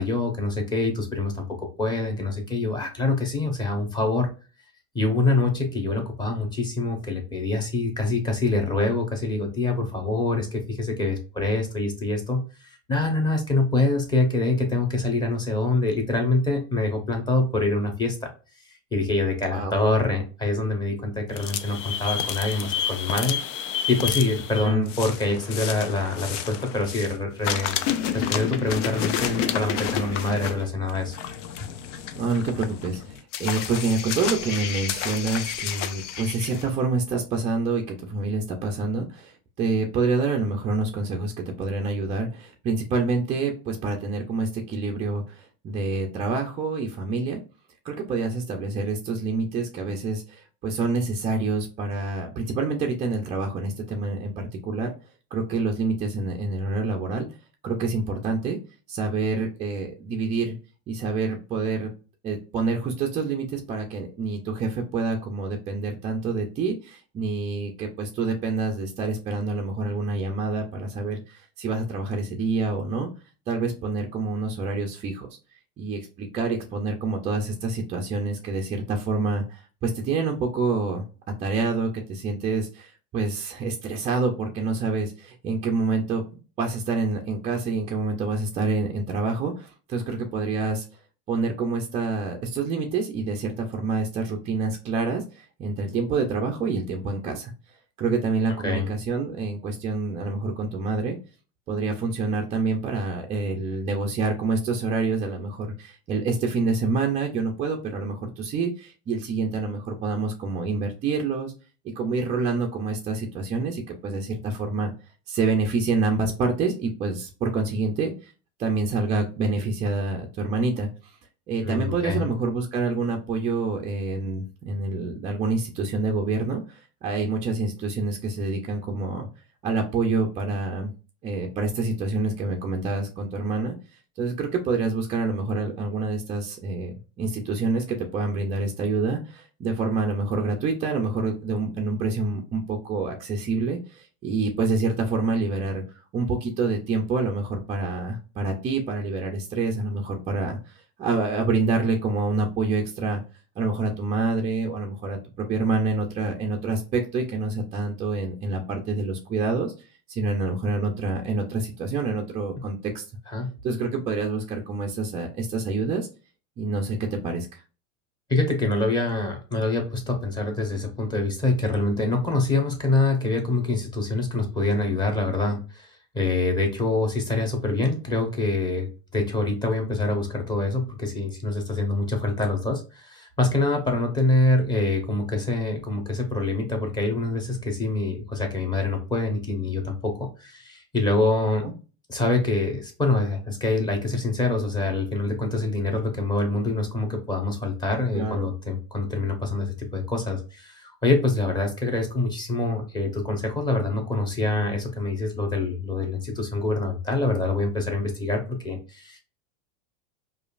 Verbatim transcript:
yo, que no sé qué, y tus primos tampoco pueden, que no sé qué. Y yo, ah, claro que sí, o sea, un favor. Y hubo una noche que yo la ocupaba muchísimo, que le pedí así, casi, casi le ruego, casi le digo, tía, por favor, es que fíjese que es por esto y esto y esto. No, no, no, es que no puedo, es que ya quedé, que tengo que salir a no sé dónde. Literalmente me dejó plantado por ir a una fiesta. Y dije yo, de que a la Guau. torre, ahí es donde me di cuenta de que realmente no contaba con nadie más que con mi madre. Y pues sí, perdón porque haya extendido la, la, la respuesta, pero sí, re- re- respondiendo a tu pregunta, realmente solamente tengo a mi madre relacionada a eso. No, no te preocupes. Eh, pues mira, con todo lo que me mencionas, que pues de cierta forma estás pasando y que tu familia está pasando, te podría dar a lo mejor unos consejos que te podrían ayudar, principalmente pues para tener como este equilibrio de trabajo y familia. Creo que podrías establecer estos límites que a veces pues son necesarios para, principalmente ahorita en el trabajo, en este tema en en particular, creo que los límites en, en el horario laboral, creo que es importante saber eh, dividir y saber poder eh, poner justo estos límites para que ni tu jefe pueda como depender tanto de ti, ni que pues tú dependas de estar esperando a lo mejor alguna llamada para saber si vas a trabajar ese día o no. Tal vez poner como unos horarios fijos y explicar y exponer como todas estas situaciones que de cierta forma pues te tienen un poco atareado, que te sientes pues estresado porque no sabes en qué momento vas a estar en, en casa y en qué momento vas a estar en, en trabajo. Entonces creo que podrías poner como esta, estos límites y de cierta forma estas rutinas claras entre el tiempo de trabajo y el tiempo en casa. Creo que también la Ok, comunicación en cuestión a lo mejor con tu madre podría funcionar también para el negociar como estos horarios de a lo mejor el, este fin de semana yo no puedo, pero a lo mejor tú sí, y el siguiente a lo mejor podamos como invertirlos y como ir rolando como estas situaciones y que pues de cierta forma se beneficien ambas partes y pues por consiguiente también salga beneficiada tu hermanita. Eh, también mm, ok, podrías a lo mejor buscar algún apoyo en, en el- alguna institución de gobierno. Hay muchas instituciones que se dedican como al apoyo para, eh, para estas situaciones que me comentabas con tu hermana. Entonces creo que podrías buscar a lo mejor al- alguna de estas eh, instituciones que te puedan brindar esta ayuda de forma a lo mejor gratuita, a lo mejor de un- en un precio un un poco accesible y pues de cierta forma liberar un poquito de tiempo a lo mejor para, para ti, para liberar estrés, a lo mejor para a, a brindarle como un apoyo extra a lo mejor a tu madre o a lo mejor a tu propia hermana en otra, en otro aspecto y que no sea tanto en, en la parte de los cuidados, sino en, a lo mejor en otra, en otra situación, en otro contexto. ajá. Entonces creo que podrías buscar como estas, a- estas ayudas y no sé qué te parezca. Fíjate que no lo había, no lo había puesto a pensar desde ese punto de vista y que realmente no conocía más que nada que había como que instituciones que nos podían ayudar, la verdad. Eh, de hecho, sí estaría súper bien. Creo que, de hecho, ahorita voy a empezar a buscar todo eso porque sí, sí nos está haciendo mucha falta a los dos. Más que nada para no tener eh, como que ese, como que ese problemita, porque hay algunas veces que sí, mi, o sea, que mi madre no puede, ni que ni yo tampoco. Y luego sabe que, es- bueno, eh, es que hay, hay que ser sinceros, o sea, al final de cuentas el dinero es lo que mueve el mundo y no es como que podamos faltar eh, Claro. cuando, te- cuando termina pasando ese tipo de cosas. Oye, pues la verdad es que agradezco muchísimo eh, tus consejos, la verdad no conocía eso que me dices, lo del, lo de la institución gubernamental, la verdad lo voy a empezar a investigar porque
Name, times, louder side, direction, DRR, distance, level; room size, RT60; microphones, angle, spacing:
voice 1, 0.0-4.3 4.9-18.3 18.9-27.8 28.1-31.2 98.6-98.9 121.6-122.3 163.3-163.5 168.3-190.1 190.4-191.7 192.1-209.2, left 2 dB, 10° left, 2 dB, 0.8 m, -25 dB
sound 1, 21.3-27.1 27.4-36.6, left 9 dB, 75° left, 0.6 m, -30 dB
voice 2, 32.2-47.4 47.8-54.9 55.3-57.3 57.6-58.6 58.9-60.6 60.9-61.9 62.2-73.1 73.5-75.3 75.8-81.0 81.4-86.2 86.6-90.8 91.3-97.5 98.0-101.2 101.7-111.5 111.8-114.9 115.3-118.3 118.6-120.9 121.5-129.3 129.6-130.9 131.2-133.7 134.2-153.2 153.6-163.0 163.6-166.1 166.6-167.6 191.6-191.7 198.1-198.5, right 3 dB, 20° right, 1 dB, 0.4 m, -27 dB
5.0 x 2.5 x 2.4 m, 0.33 s
supercardioid pair, 145°, 37 cm